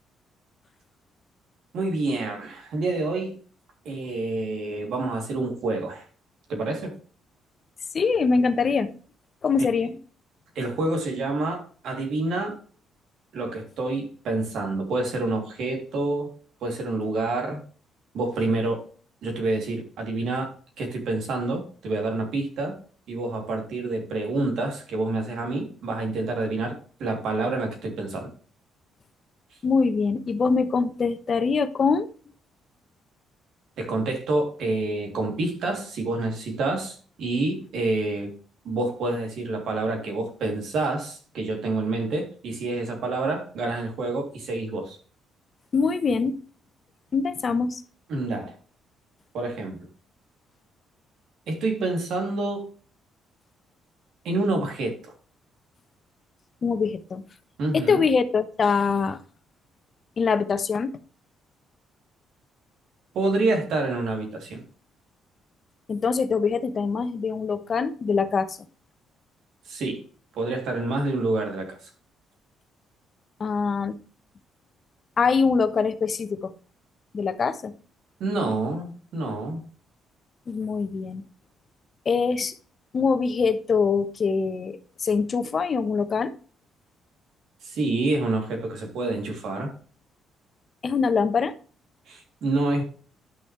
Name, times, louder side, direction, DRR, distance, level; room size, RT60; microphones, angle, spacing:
voice 1, 1.7-3.4 3.8-6.0 6.5-6.9 10.5-12.6 13.3-16.3 16.6-17.6 18.1-18.8 19.2-20.5 20.8-22.8 23.1-28.3 33.8-38.3 38.6-45.0 48.1-48.5 49.3-49.8 51.5-52.6 54.2-55.1 57.6-58.0 63.1-64.6 69.7-70.0 70.3-71.8 78.2-79.6 87.6-89.7 92.1-92.8, right 2 dB, 70° right, 3 dB, 3.2 m, -27 dB
voice 2, 7.9-8.9 9.4-10.0 29.6-32.1 45.7-46.4 47.1-47.8 56.6-57.2 57.7-59.2 60.2-60.9 65.9-68.6 73.4-74.0 75.2-76.5 77.1-77.7 80.5-81.2 82.0-82.5 82.9-86.3 90.8-91.5, left 5 dB, 45° left, 10 dB, 1.0 m, -23 dB
10.5 x 6.3 x 3.3 m, 0.40 s
supercardioid pair, 70°, 0 cm